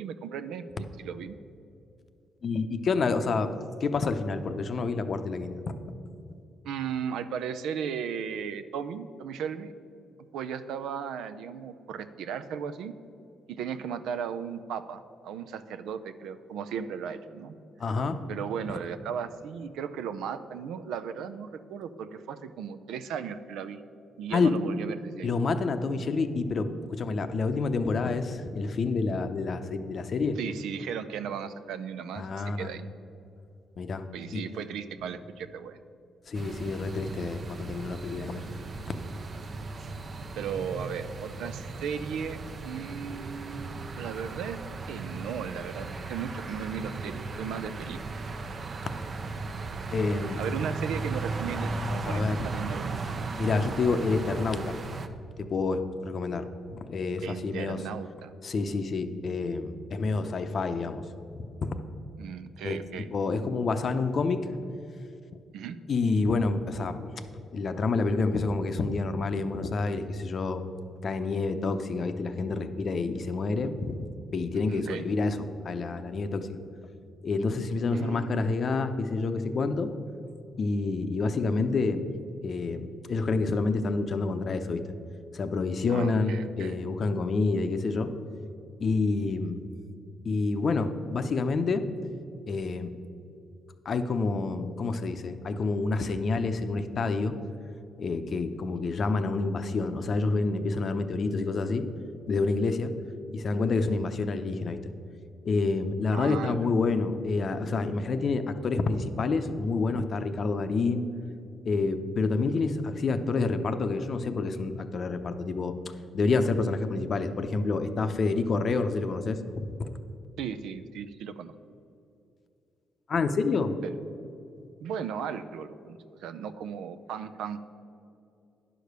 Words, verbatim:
Y me compré el Netflix y lo vi. ¿Y, ¿Y qué onda? O sea, ¿qué pasa al final? Porque yo no vi la cuarta y la quinta. Mm, al parecer, eh, Tommy, Tommy Shelby, pues ya estaba, digamos, por retirarse, algo así, y tenía que matar a un papa, a un sacerdote, creo, como siempre lo ha hecho, ¿no? Ajá. Pero bueno, acaba así y creo que lo matan, ¿no? La verdad no recuerdo porque fue hace como tres años que la vi. Y ya ah, no lo volví a ver desde ahí. Lo matan a Tommy Shelby, y pero escúchame, la, la última temporada es el fin de la, de, la, de la serie. Sí, sí, dijeron que ya no van a sacar ni una más, ah, y se queda ahí. Mirá. Y sí, fue triste cuando la escuché, pero bueno. Sí, sí, re triste cuando terminó la película. Pero, a ver, otra serie... Mmm, la verdad es que no, la verdad es que mucho que no vi los series, soy más de películas. Eh, a ver, una serie que nos recomiendes. A ver. Mira, yo te digo El Eternauta, te puedo recomendar. Eh, es así medio. Sí, sí, sí. Eh, es medio sci-fi, digamos. Mm, okay, es, okay. Tipo, es como basado en un cómic. Uh-huh. Y bueno, o sea, la trama de la película empieza como que es un día normal en Buenos Aires, qué sé yo, cae nieve tóxica, ¿viste? La gente respira y, y se muere. Y tienen que sobrevivir a eso, a la, a la nieve tóxica. Y entonces empiezan a usar máscaras de gas, qué sé yo, qué sé cuánto. Y, y básicamente. Eh, ellos creen que solamente están luchando contra eso, ¿viste? Se aprovisionan, eh, buscan comida y qué sé yo. Y, y bueno, básicamente eh, hay como, ¿cómo se dice? Hay como unas señales en un estadio eh, que como que llaman a una invasión. O sea, ellos ven, empiezan a ver meteoritos y cosas así desde una iglesia y se dan cuenta que es una invasión alienígena, ¿viste? Eh, la verdad que está muy bueno. Eh, o sea, imagínate, tiene actores principales muy buenos. Está Ricardo Darín. Eh, pero también tienes así actores de reparto que yo no sé por qué son actores de reparto, tipo, deberían ser personajes principales. Por ejemplo, está Federico Orrego, no sé si lo conoces. Sí, sí, sí, sí lo conozco. Ah, ¿en serio? Pero, bueno, algo lo conozco, o sea, no como fan, fan.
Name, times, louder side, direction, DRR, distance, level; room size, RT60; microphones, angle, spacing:
voice 1, 0.0-1.4 6.6-9.7 10.3-12.9 13.5-17.5 18.3-23.8 24.2-25.3 30.4-32.9 34.1-35.8 40.4-44.6 44.9-48.0 50.4-52.9 57.2-58.3 62.2-63.1 65.5-65.8 74.7-75.1 77.9-78.5 85.9-86.8 106.1-106.6 120.4-121.5 123.8-123.9 124.8-127.8, right 7 dB, 85° right, 10 dB, 0.4 m, -36 dB
voice 2, 2.4-3.5 3.8-5.8 17.8-18.2 18.7-18.8 24.3-24.5 25.2-30.4 32.2-32.8 33.8-34.1 34.3-34.4 36.3-38.4 49.9-50.4 52.0-52.4 53.4-54.8 55.4-57.8 58.4-61.0 61.3-61.8 62.6-62.8 63.1-64.5 65.9-67.0 67.5-70.6 71.0-74.0 74.3-76.6 77.2-79.9 80.6-82.0 82.4-84.9 85.3-88.1 88.8-89.7 90.2-91.9 92.5-92.9 93.8-97.4 98.0-101.9 102.3-102.9 103.3-104.9 105.4-111.1 111.6-115.8 116.1-119.9 123.1-123.7, left 3 dB, 50° left, 9 dB, 0.6 m, -28 dB
sound 1, 36.3-55.1, right 3 dB, 45° right, 0.6 m, -36 dB
10.5 x 5.0 x 6.6 m, 2.6 s
cardioid pair, 90°, 0 cm